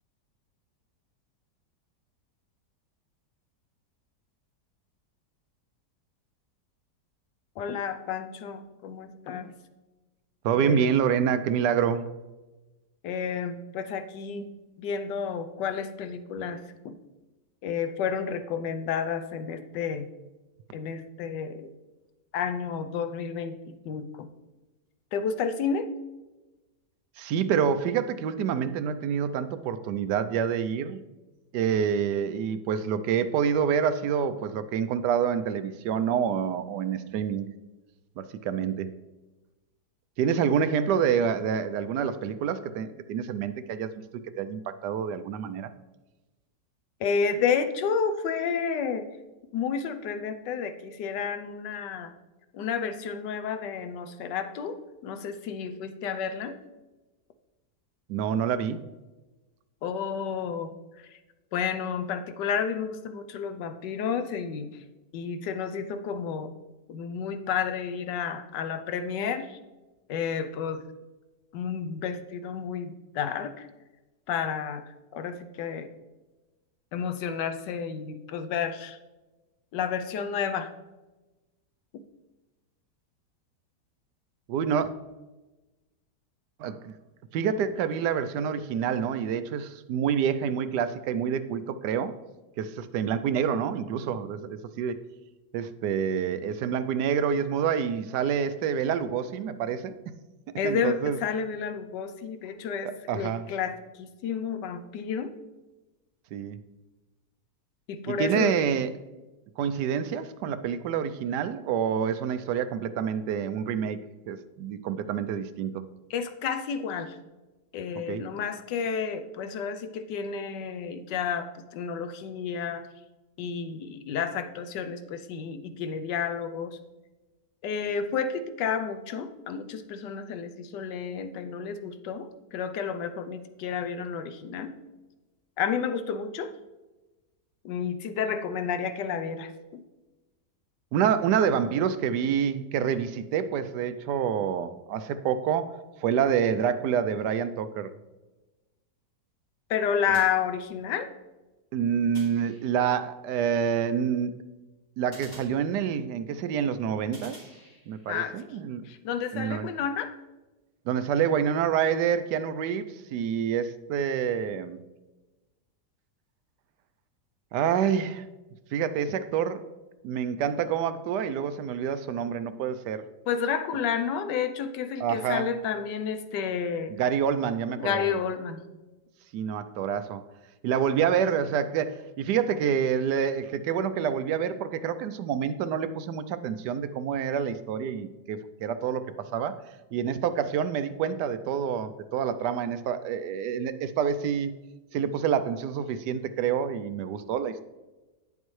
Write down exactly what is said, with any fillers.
Hola, Pancho, ¿cómo estás? Todo bien, bien, Lorena, qué milagro. Eh, pues aquí viendo cuáles películas eh, fueron recomendadas en este, en este año dos mil veinticinco. ¿Te gusta el cine? Sí, pero fíjate que últimamente no he tenido tanta oportunidad ya de ir, eh, y pues lo que he podido ver ha sido pues lo que he encontrado en televisión, ¿no? O, o en streaming, básicamente. ¿Tienes algún ejemplo de, de- de alguna de las películas que, te- que tienes en mente que hayas visto y que te haya impactado de alguna manera? Eh, de hecho, fue muy sorprendente de que hicieran una, una versión nueva de Nosferatu. No sé si fuiste a verla. No, no la vi. Oh, bueno, en particular a mí me gustan mucho los vampiros y, y se nos hizo como muy padre ir a, a la premier, eh, pues un vestido muy dark para ahora sí que emocionarse y pues ver la versión nueva. Uy, no. Ah, Fíjate que vi la versión original, ¿no? Y de hecho es muy vieja y muy clásica y muy de culto, creo, que es este, en blanco y negro, ¿no? Incluso, es, es así de, este, es en blanco y negro y es muda y sale este Bela Lugosi, me parece. Es de, Entonces, sale Bela Lugosi, de hecho es ajá, el clasiquísimo vampiro sí. y ¿Y por eso. tiene coincidencias con la película original o es una historia completamente, un remake, que es di- completamente distinto? Es casi igual, Ok. eh, no más que pues ahora sí que tiene ya pues, tecnología y las actuaciones pues sí, y tiene diálogos. Eh, fue criticada mucho, a muchas personas se les hizo lenta y no les gustó, creo que a lo mejor ni siquiera vieron lo original. A mí me gustó mucho y sí te recomendaría que la vieras. Una, una de vampiros que vi, que revisité, pues de hecho hace poco, fue la de Drácula de Brian Tucker. Pero la original, Mm, La, eh, la que salió en el, ¿en qué sería? En los noventas, me ah, parece. sí, En- donde en el sale noven- Winona, donde sale Winona Ryder, Keanu Reeves y este. Ay, fíjate, ese actor me encanta cómo actúa y luego se me olvida su nombre, no puede ser. pues Drácula, ¿no? De hecho, que es el que Ajá. sale también este Gary Oldman, ya me Gary acordé. Oldman. Sí, no, actorazo. Y la volví a ver, o sea, que, y fíjate que, le- que qué bueno que la volví a ver porque creo que en su momento no le puse mucha atención de cómo era la historia y qué, qué era todo lo que pasaba. Y en esta ocasión me di cuenta de todo, de toda la trama. En esta, eh, en esta vez sí, sí le puse la atención suficiente, creo, y me gustó la historia.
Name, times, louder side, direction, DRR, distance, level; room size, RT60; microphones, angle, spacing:
voice 1, 7.6-9.5 10.5-10.9 13.0-16.9 17.6-20.1 20.7-21.7 22.3-24.3 25.1-25.9 47.0-49.1 49.5-52.1 52.5-56.6 59.8-61.2 61.5-64.8 65.1-66.5 66.9-69.6 70.1-70.8 71.5-73.7 74.3-75.9 76.9-79.0 79.7-80.7 100.6-105.3 107.9-108.6 116.1-117.2 117.7-122.9 123.4-126.8 127.6-134.7 135.6-136.5 137.6-139.8 149.7-151.1 158.1-158.5 158.8-160.2 173.3-176.9 177.8-178.6, left 6 dB, 85° left, 9 dB, 1.3 m, -31 dB
voice 2, 10.4-12.1 27.2-31.0 31.5-37.5 38.2-38.9 40.2-43.9 44.4-45.7 58.1-58.8 84.5-84.9 86.6-86.9 87.3-92.1 92.6-94.9 95.5-99.9 100.6-101.2 102.8-103.4 106.3-106.6 108.1-108.9 109.6-114.0 114.3-115.8 118.1-118.2 140.9-147.9 151.7-154.3 155.0-157.4 157.9-158.9 159.3-159.7 160.9-164.8 167.5-168.2 168.7-169.6 170.0-173.0 175.0-175.5 176.9-178.1 179.3-180.2 180.6-189.0 189.3-189.6 189.9-194.5 194.9-197.6, right 8 dB, 80° right, 12 dB, 1.2 m, -27 dB
sound 1, 150.1-151.1 152.1-153.0 155.1-156.2 157.1-158.2, equal, 50° left, 3.3 m, -50 dB
9.8 x 7.2 x 3.1 m, 1.1 s
omnidirectional pair, 1.8 m